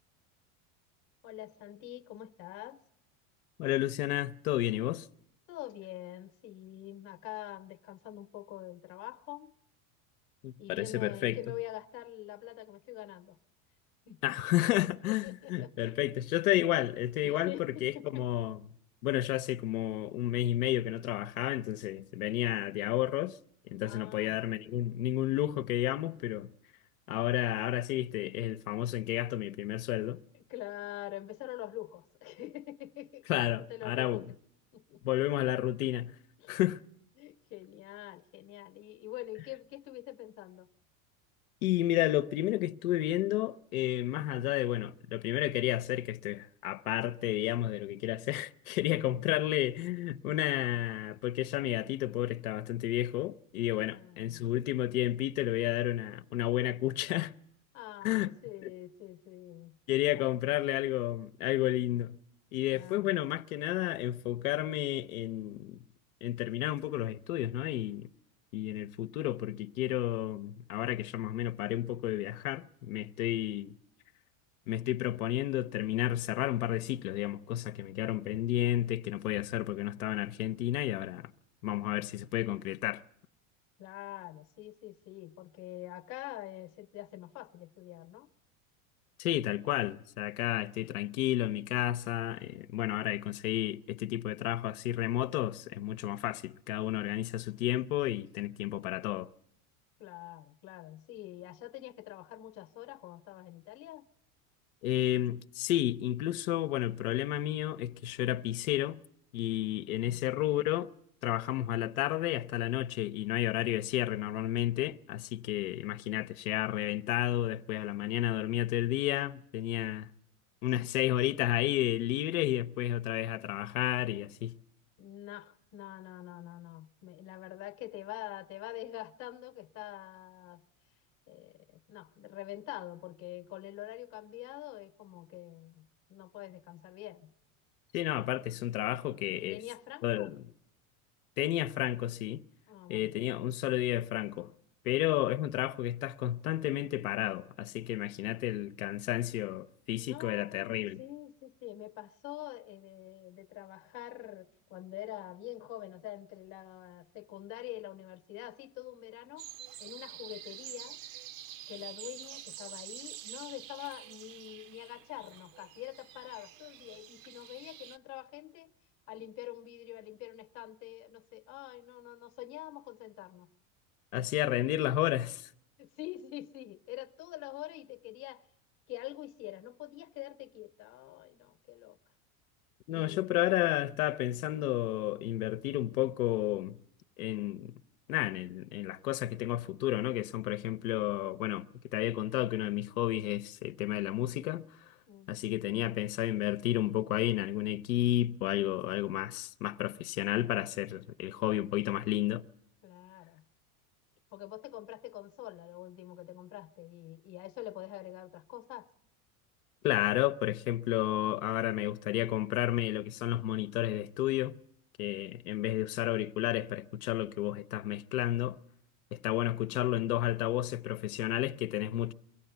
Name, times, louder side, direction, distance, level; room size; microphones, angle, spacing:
voice 1, 1.2-2.8 5.5-9.5 10.6-13.4 14.1-14.2 15.1-16.2 17.2-18.3 23.8-24.5 30.4-34.4 34.7-35.0 36.4-36.6 37.2-40.7 48.9-49.2 53.9-54.5 57.7-59.8 60.1-60.2 62.7-63.1 83.8-88.3 100.0-104.1 110.0-110.3 120.7-120.9 125.0-130.6 131.3-137.3 139.4-140.4 142.7-143.1 150.0-159.5 159.8-161.0 161.7-168.7 169.1-173.5 175.8-178.4 178.9-182.0 182.9-183.4 195.1-195.4 202.8-203.4 204.3-208.9 219.5-219.8, left 15 dB, 40° left, 0.9 m, -45 dB
voice 2, 3.6-5.1 10.4-11.4 14.2-18.6 19.0-23.4 23.7-26.5 27.1-30.2 33.3-34.2 35.0-36.1 36.5-36.8 41.6-57.3 58.0-58.3 59.9-62.2 62.5-65.8 66.2-68.1 68.5-73.7 74.7-81.3 81.6-83.0 89.2-99.3 104.8-109.0 109.3-110.9 111.2-120.1 120.6-124.5 137.9-139.6 140.0-140.4 141.4-142.4 142.9-144.5 144.8-151.0 174.1-175.4 182.9-186.8 187.2-187.8 188.1-194.6 195.3-202.4 209.8-214.6 215.0-218.6 219.1-222.1, left 14 dB, 85° left, 0.8 m, -31 dB
sound 1, 159.4-168.0, right 12 dB, 65° right, 0.8 m, -47 dB
23.0 x 16.0 x 9.3 m
supercardioid pair, 160°, 42 cm